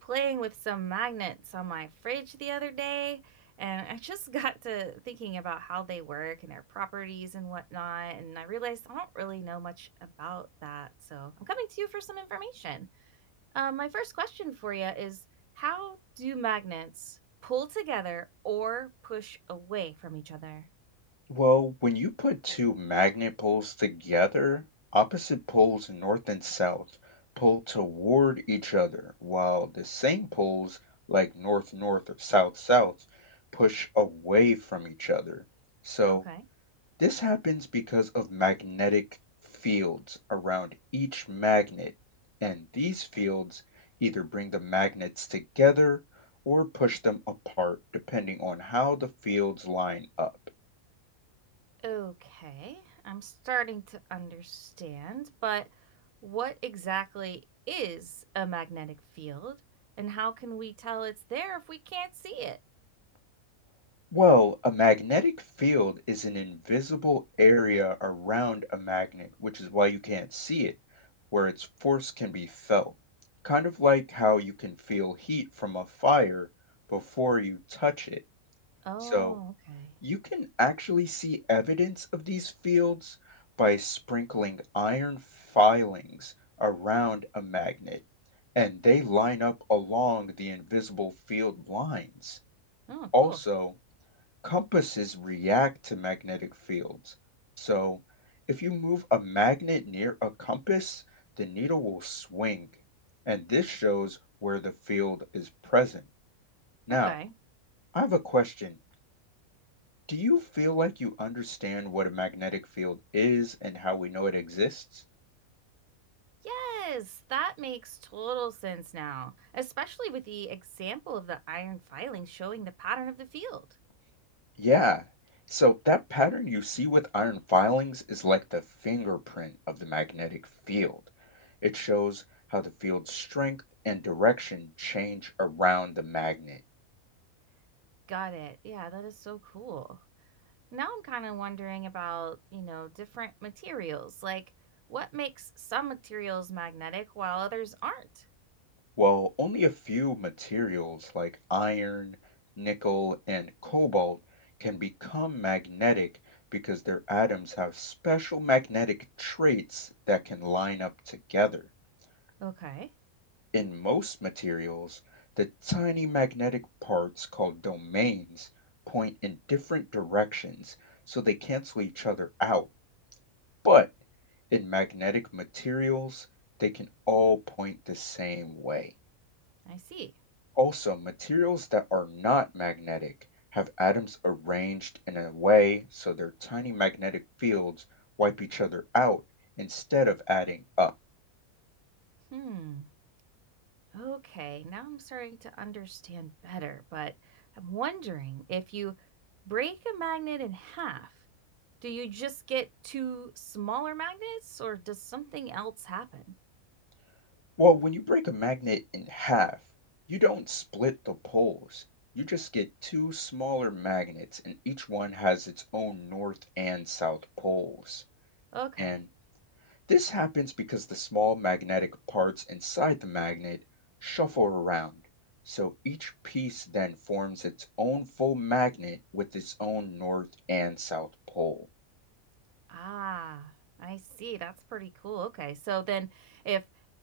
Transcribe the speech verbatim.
playing with some magnets on my fridge the other day, and I just got to thinking about how they work and their properties and whatnot, and I realized I don't really know much about that, so I'm coming to you for some information. Um, my first question for you is, how do magnets pull together or push away from each other? Well, when you put two magnet poles together, opposite poles north and south pull toward each other, while the same poles, like north north or south south, push away from each other. So, Okay. this happens because of magnetic fields around each magnet, and these fields either bring the magnets together or push them apart, depending on how the fields line up. Okay, I'm starting to understand, but what exactly is a magnetic field, and how can we tell it's there if we can't see it? Well, a magnetic field is an invisible area around a magnet, which is why you can't see it, where its force can be felt. Kind of like how you can feel heat from a fire before you touch it. So, Oh, okay. you can actually see evidence of these fields by sprinkling iron filings around a magnet, and they line up along the invisible field lines. Oh, cool. Also, compasses react to magnetic fields. So, if you move a magnet near a compass, the needle will swing, and this shows where the field is present. Now, Okay. I have a question. Do you feel like you understand what a magnetic field is and how we know it exists? Yes, that makes total sense now, especially with the example of the iron filing showing the pattern of the field. Yeah. So that pattern you see with iron filings is like the fingerprint of the magnetic field. It shows how the field's strength and direction change around the magnet. Got it. Yeah, that is so cool. Now I'm kind of wondering about, you know, different materials. Like, what makes some materials magnetic while others aren't? Well, only a few materials like iron, nickel, and cobalt can become magnetic because their atoms have special magnetic traits that can line up together. Okay. In most materials, the tiny magnetic parts called domains point in different directions, so they cancel each other out. But in magnetic materials, they can all point the same way. I see. Also, materials that are not magnetic have atoms arranged in a way so their tiny magnetic fields wipe each other out instead of adding up. Hmm. Okay, now I'm starting to understand better, but I'm wondering if you break a magnet in half, do you just get two smaller magnets or does something else happen? Well, when you break a magnet in half, you don't split the poles. You just get two smaller magnets, and each one has its own north and south poles. Okay. And this happens because the small magnetic parts inside the magnet shuffle around. So each piece then forms its own full magnet with its own north and south pole. Ah, I see. That's pretty cool. Okay, so then if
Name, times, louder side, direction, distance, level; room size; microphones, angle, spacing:
voice 1, 0.0-12.9 13.5-15.2 15.6-17.2 17.4-20.7 36.0-36.4 51.8-55.7 56.2-57.4 57.7-59.6 60.0-62.6 78.8-79.9 92.9-93.4 106.9-107.3 116.4-123.6 138.1-140.0 140.7-144.4 144.9-148.2 162.4-162.9 179.7-180.1 192.3-192.9 193.9-198.9 199.5-201.1 201.8-206.2 218.5-219.0 232.7-233.5 233.8-236.6, right 9 dB, 75° right, 1.1 m, -36 dB
voice 2, 21.3-24.6 24.9-26.8 27.4-30.8 31.1-32.9 33.3-35.4 35.8-36.2 37.0-39.0 39.6-41.9 42.4-43.6 44.0-46.0 46.5-47.2 47.5-47.8 48.1-50.3 64.1-65.3 65.6-70.7 71.3-72.8 73.4-76.5 76.9-78.2 79.0-79.3 80.0-86.3 86.6-88.0 88.6-92.4 93.1-93.7 94.4-97.1 97.6-98.0 98.5-101.0 101.4-102.7 103.3-106.0 106.9-107.1 107.9-108.8 110.1-115.0 124.6-125.0 125.5-130.4 130.7-130.9 131.6-132.2 132.5-133.6 133.8-136.6 149.0-152.1 152.6-154.2 154.6-156.1 156.5-161.6 163.5-165.0 165.4-168.5 168.9-170.7 171.1-172.7 173.6-173.9 174.5-176.3 176.6-178.9 180.6-183.1 183.5-187.8 188.2-189.2 189.6-190.9 207.6-209.5 210.1-211.8 212.2-218.0 218.8-219.0 219.9-223.6 224.0-224.9 225.5-227.5 227.8-231.7, left 2 dB, 45° left, 0.3 m, -27 dB
5.0 x 4.0 x 2.6 m
omnidirectional pair, 1.5 m